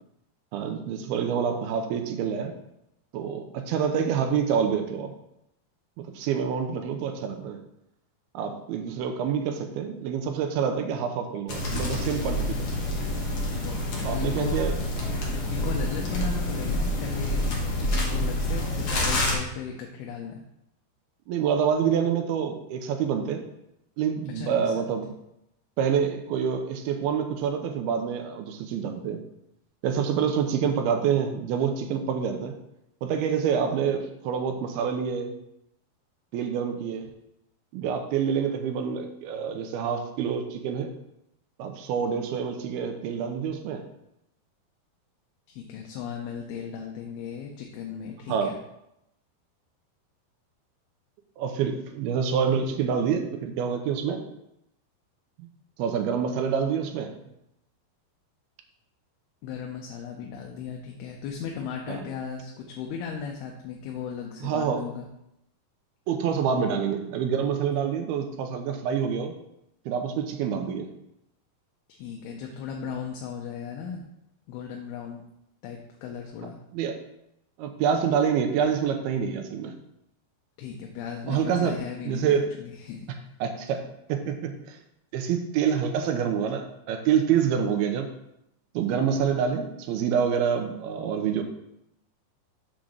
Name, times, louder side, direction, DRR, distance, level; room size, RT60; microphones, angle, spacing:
voice 1, 0.5-2.5 3.1-5.1 6.0-7.6 8.3-12.8 14.0-14.7 21.3-23.4 24.0-25.1 25.8-29.2 29.8-32.5 33.0-35.3 36.3-37.1 37.7-40.9 41.6-43.8 48.3-48.5 51.4-54.2 55.4-55.5 55.8-57.1 61.9-62.0 64.4-64.8 66.1-69.3 69.9-70.9 76.7-77.0 77.6-79.7 81.2-81.8 82.1-82.5 83.4-83.8 84.1-84.8 85.1-88.1 88.7-91.4, right 7 dB, 85° right, 5 dB, 2.6 m, -27 dB
Snapping Rubber Gloves, 11.5-19.3, left 1 dB, 55° left, 1.5 m, -27 dB
voice 2, 13.6-14.6 15.1-20.4 24.3-24.9 45.5-48.6 59.4-65.1 71.9-74.0 74.5-75.2 75.6-76.6 80.6-83.1, left 7 dB, 85° left, 1 dB, 2.7 m, -36 dB
7.2 x 3.8 x 6.5 m, 0.82 s
omnidirectional pair, 4.5 m